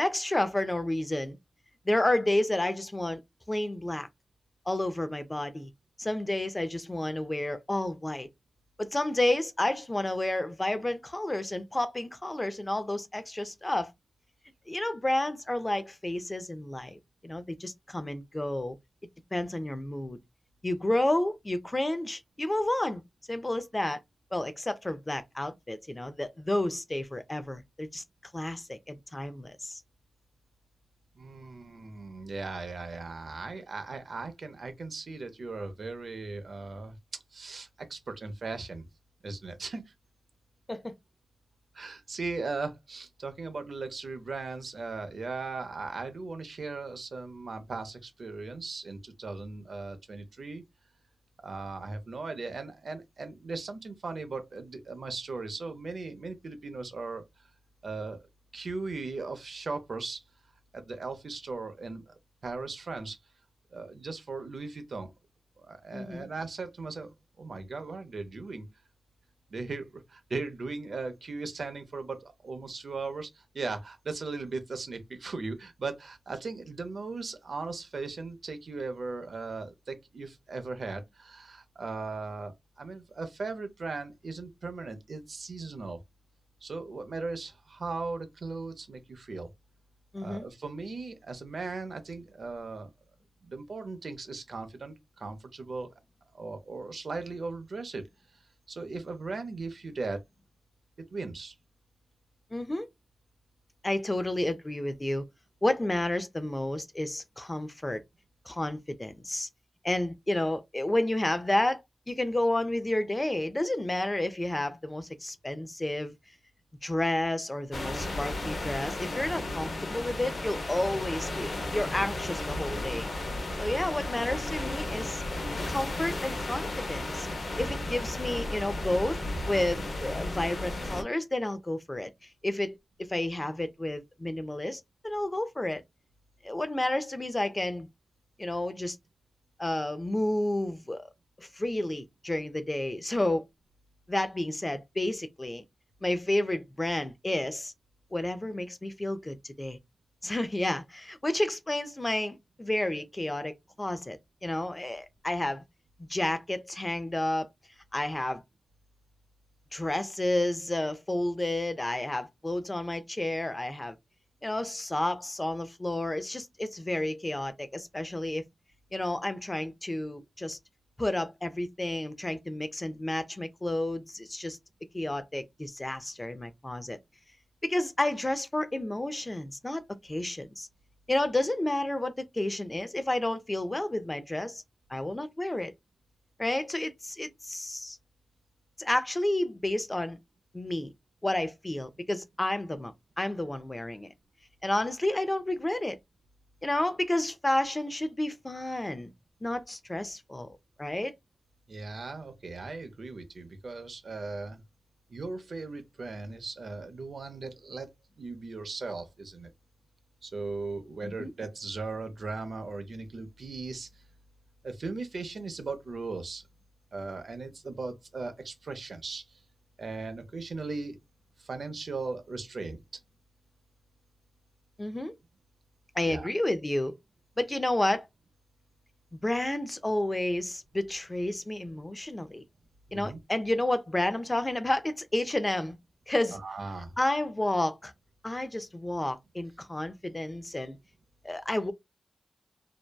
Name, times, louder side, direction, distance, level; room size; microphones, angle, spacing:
voice 1, 0.0-1.4 1.9-3.2 3.5-4.1 4.7-5.7 6.0-8.3 8.8-13.9 14.7-18.8 19.3-20.2 20.6-23.0 23.3-24.0 24.3-28.0 28.3-29.8 40.7-40.9 65.9-66.3 90.1-90.5 102.5-102.9 103.8-105.3 105.6-108.0 108.5-109.5 109.8-111.8 112.1-116.1 116.8-123.1 123.6-125.2 125.7-127.3 127.6-132.1 132.4-135.8 136.4-137.9 138.4-139.0 139.6-141.1 141.4-143.4 144.1-145.6 146.0-147.7 148.1-149.8 150.2-155.6 156.0-157.5 157.9-158.4 159.7-164.0 164.4-168.4 168.9-170.6 171.0-174.6 174.9-177.0 177.6-180.7 181.1-184.6 184.9-185.7 186.4-188.0 188.8-190.2 190.5-190.9 191.2-194.1 194.6-196.0 196.6-199.1 199.4-201.1 211.0-211.3 224.8-225.1 225.9-227.0 227.4-228.1 229.2-232.4 232.9-235.8 236.1-236.4 237.0-237.9 238.2-240.8 241.2-241.7, left 1 dB, 30° left, 0.5 m, -31 dB
voice 2, 31.2-37.0 37.3-38.9 39.2-39.9 41.7-50.6 51.4-57.2 57.8-58.2 58.5-60.2 60.7-63.2 63.7-65.1 65.6-67.1 67.4-68.7 69.5-86.0 86.6-89.5 90.2-92.9 93.4-95.9 96.3-98.0 98.7-100.2 101.1-101.5 201.7-204.6 205.1-207.9 208.2-209.5 210.2-213.9 214.6-216.4 216.9-219.4 219.8-221.0 221.4-222.8 226.0-226.3 232.9-233.2 236.3-236.9, right 3 dB, 70° right, 0.6 m, -38 dB
sound 1, 117.7-131.0, left 2 dB, 70° left, 0.8 m, -34 dB
2.7 x 2.1 x 2.2 m
cardioid pair, 40°, 0 cm